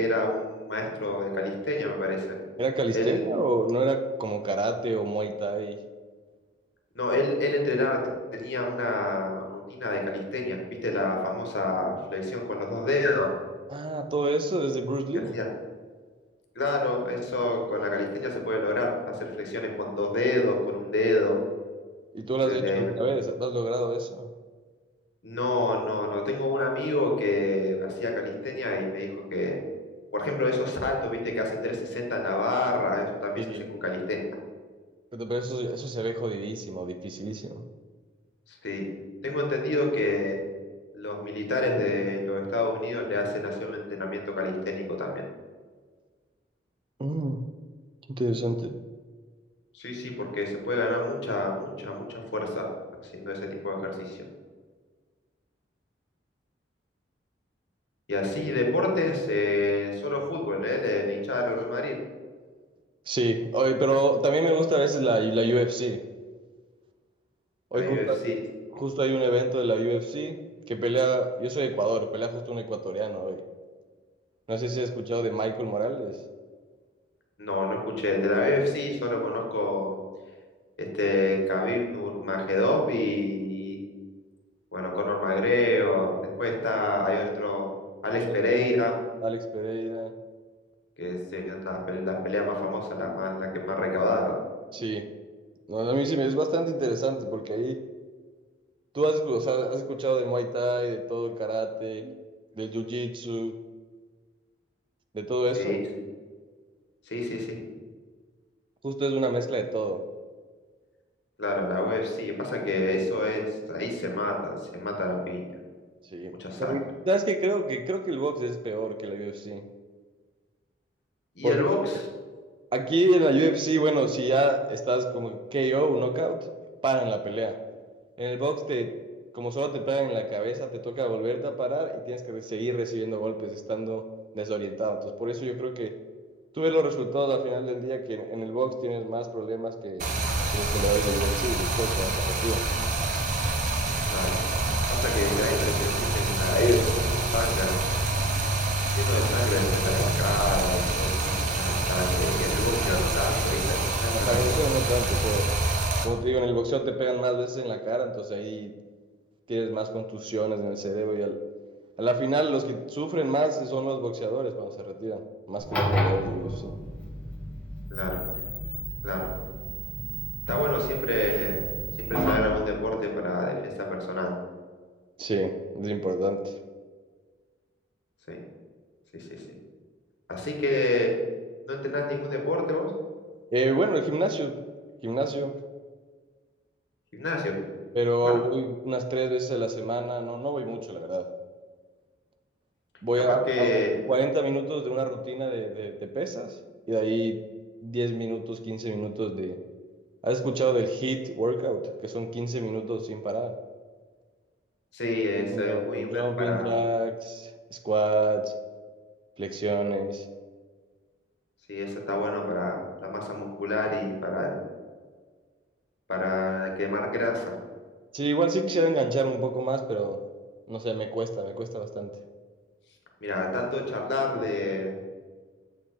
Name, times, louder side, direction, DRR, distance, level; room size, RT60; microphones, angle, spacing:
voice 1, 0.0-2.4 2.9-3.2 6.9-8.0 8.3-13.3 15.3-15.5 16.5-21.4 22.5-22.9 25.2-29.6 30.1-34.2 38.6-38.9 39.2-40.4 40.9-45.2 49.7-52.0 52.3-52.7 53.0-54.2 58.1-61.9 67.7-68.3 77.4-80.0 80.8-83.8 84.7-87.7 88.0-88.9 91.0-94.3 105.5-105.8 107.1-107.6 111.4-115.5 116.4-116.8 121.3-122.0 144.1-144.4 144.9-147.8 148.8-154.4 167.9-168.2 169.0-169.3 170.5-171.6 172.0-174.3 178.3-178.4 179.1-179.4 180.3-181.1 181.7-182.9 187.1-187.5 188.2-188.4 193.5-193.9 204.9-206.7 211.7-214.6 216.1-217.6 223.2-224.9, left 2 dB, 75° left, 2 dB, 1.3 m, -28 dB
voice 2, 2.6-5.8 13.7-15.4 22.1-24.3 33.4-33.7 35.1-37.6 47.0-47.4 48.2-48.7 63.1-66.0 67.7-68.4 68.7-70.3 70.7-73.4 74.5-76.2 88.2-88.7 89.2-90.1 94.7-95.0 95.7-97.8 98.9-102.2 102.6-103.5 105.1-105.8 108.8-110.0 116.1-116.3 116.6-119.6 121.4-121.6 122.7-126.4 126.8-127.6 128.2-128.9 129.3-134.0 134.3-135.9 136.5-140.1 140.5-142.6 154.1-155.5 156.0-158.7 159.5-161.4 162.0-165.2 165.5-166.7 175.2-176.5 183.5-184.5 185.0-185.5 187.9-191.3 193.0-193.7 194.1-196.6 196.9-197.4 197.8-199.6 200.2-203.5 205.5-208.5 209.4-210.3 218.1-220.2 220.7-222.1, right 2 dB, 30° right, 8 dB, 0.4 m, -27 dB
Stream, 140.0-156.0, right 2 dB, 45° right, 0.8 m, -26 dB
sound 1, 165.6-172.5, right 1 dB, 5° left, 1.3 m, -31 dB
7.3 x 4.7 x 4.4 m, 1.4 s
head